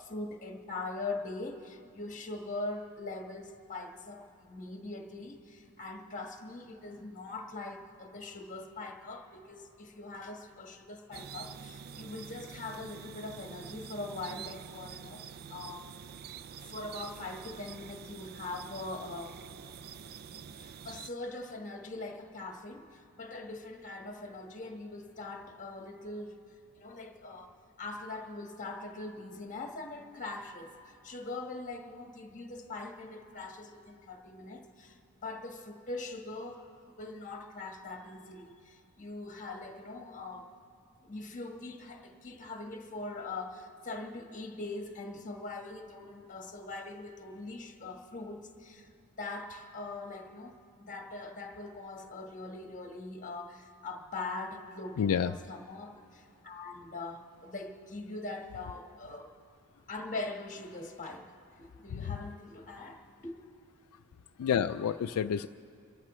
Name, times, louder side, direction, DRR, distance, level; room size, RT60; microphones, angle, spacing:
voice 1, 0.0-15.2 15.5-15.9 16.6-19.4 20.5-40.5 41.0-48.9 49.2-59.3 59.9-61.3 61.6-63.5, left 2 dB, 35° left, 2 dB, 1.4 m, -42 dB
sound 1, 11.1-21.1, right 7 dB, 45° right, 0.4 m, -47 dB
voice 2, 55.0-55.3 61.9-62.1 64.4-65.5, left 7 dB, 80° left, 9 dB, 0.3 m, -29 dB
28.0 x 13.5 x 3.1 m, 2.4 s
head